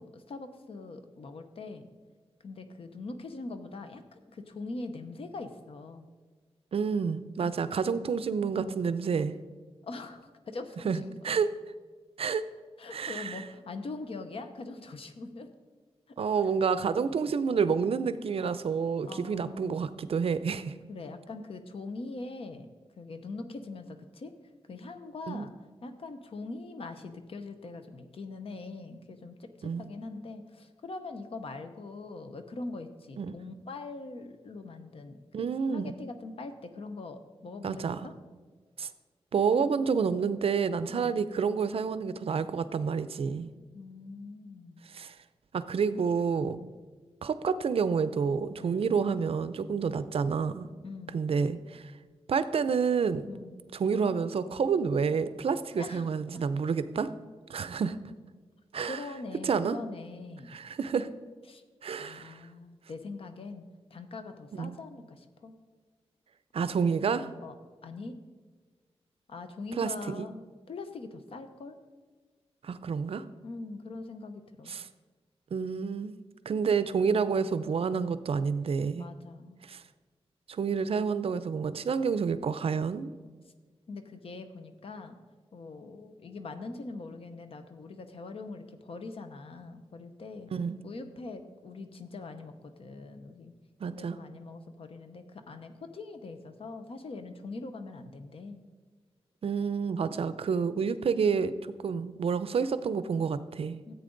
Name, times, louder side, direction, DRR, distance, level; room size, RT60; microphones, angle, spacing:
voice 1, 0.0-1.9 2.4-6.1 7.4-7.8 9.8-11.3 12.8-15.5 16.4-16.5 19.0-19.9 20.9-22.7 23.0-24.3 24.7-25.5 25.8-35.5 35.7-38.1 40.9-41.1 43.7-44.8 46.4-46.7 48.6-48.9 50.8-51.2 53.2-53.6 55.7-56.4 58.9-60.6 61.5-61.6 62.0-63.6 63.9-65.5 67.4-67.5 67.8-68.2 69.3-71.8 73.4-74.8 79.0-79.6 83.9-85.1 85.5-90.5 90.8-93.5 93.9-98.6 100.6-100.8 103.9-104.0, left 3 dB, 60° left, 8 dB, 0.9 m, -42 dB
voice 2, 6.7-9.3 10.8-11.5 12.2-12.4 12.9-13.4 16.2-20.7 25.3-25.5 29.6-29.8 33.2-33.3 35.3-35.9 37.6-38.1 38.8-38.9 39.3-43.5 44.9-45.2 45.5-46.6 47.2-50.7 51.1-51.9 52.3-53.3 53.7-57.1 57.5-58.0 58.7-59.0 59.4-59.8 60.5-61.1 61.8-62.4 64.5-64.8 66.5-67.3 69.7-70.3 72.6-73.2 74.7-74.9 75.5-76.1 76.5-79.1 79.6-79.8 80.5-83.1 90.5-90.8 93.8-94.2 99.4-101.5 101.8-103.8, right 6 dB, 65° right, 13 dB, 0.5 m, -29 dB
13.5 x 8.3 x 3.9 m, 1.4 s
wide cardioid pair, 145°, 11 cm